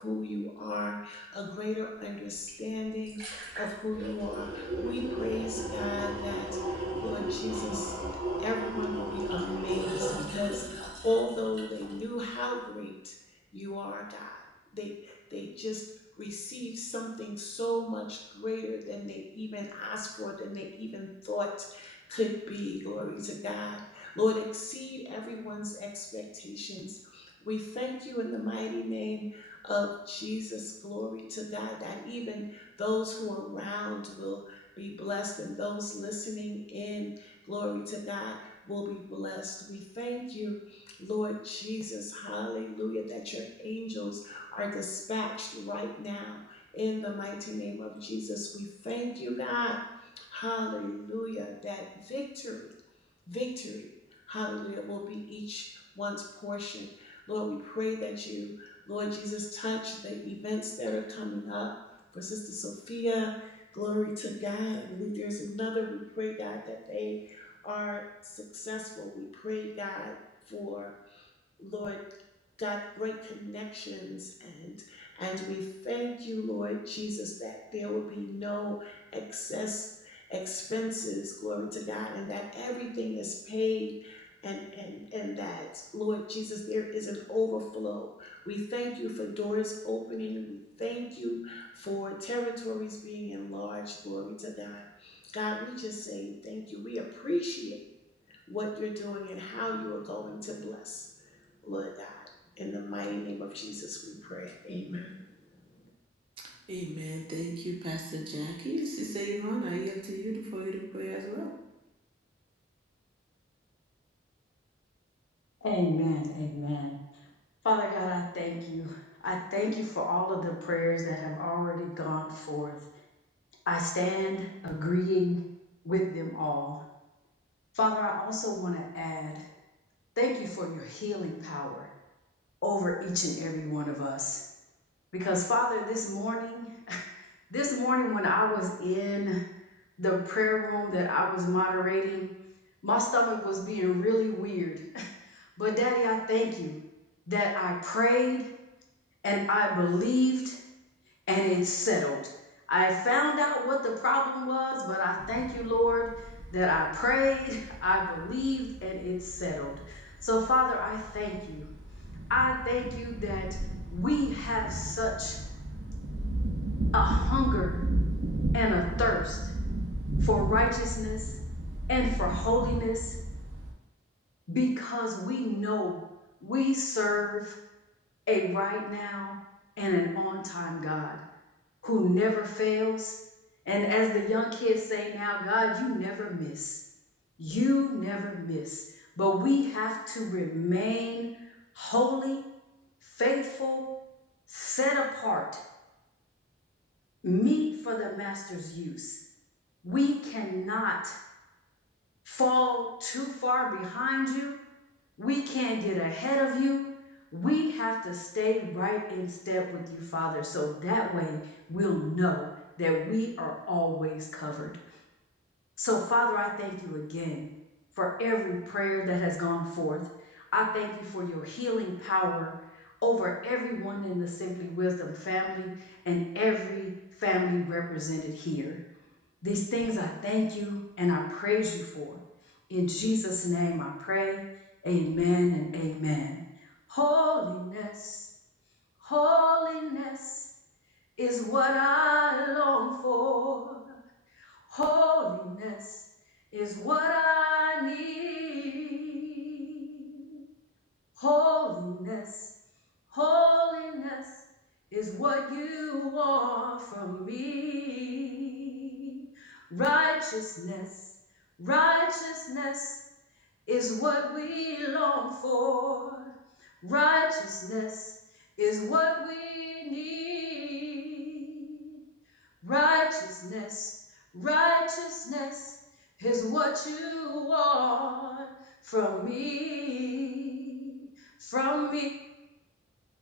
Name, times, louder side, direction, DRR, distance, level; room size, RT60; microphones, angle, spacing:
voice 1, 0.0-7.9 8.4-13.1 13.5-14.4 14.7-15.8 16.2-52.7 53.3-55.7 56.0-61.7 62.1-70.2 70.5-71.3 71.6-72.0 72.6-97.8 98.3-101.4 101.6-102.3 102.6-105.3 105.6-105.9, left 2 dB, 35° left, 1 dB, 0.4 m, -36 dB
sound 1, 2.5-2.6 2.9-12.0 12.3-12.4, right 1 dB, 55° right, 0.9 m, -35 dB
voice 2, 106.7-111.5, right 1 dB, 30° right, -1 dB, 0.4 m, -35 dB
voice 3, 115.6-117.0 117.6-122.8 123.7-125.4 125.8-126.8 127.8-129.5 130.2-131.9 132.6-134.4 135.1-137.2 137.5-139.4 140.0-142.3 142.8-146.8 147.3-148.5 149.2-150.6 151.3-152.2 152.7-156.1 156.5-161.6 162.3-163.5 163.9-165.4 166.9-167.8 168.5-169.4 170.2-171.2 171.9-173.2 174.5-176.0 176.4-177.6 178.3-179.4 179.8-181.2 181.8-183.1 183.7-186.8 187.4-188.8 189.2-191.3 191.8-192.4 193.2-193.8 194.5-195.5 197.2-199.1 199.8-201.2 202.3-204.6 205.2-206.9 207.3-211.4 211.7-212.5 212.8-214.7 215.8-217.5 218.0-220.0 220.5-222.5 223.0-226.9 227.2-228.8 229.4-232.2 232.7-234.4 234.8-236.4 236.9-238.2 239.0-240.2 241.2-244.0 244.7-245.8 246.5-250.4 251.2-252.3 253.1-254.2 254.9-260.9 261.6-262.9 263.7-266.3 266.8-268.1 268.6-272.0 272.6-273.9 274.3-275.6 276.2-278.5 278.8-281.1 281.4-282.1, left 2 dB, 90° left, 1 dB, 0.5 m, -29 dB
Distant rumbles, 155.2-173.7, right 1 dB, 85° right, 0.5 m, -33 dB
2.4 x 2.3 x 3.4 m, 0.96 s
head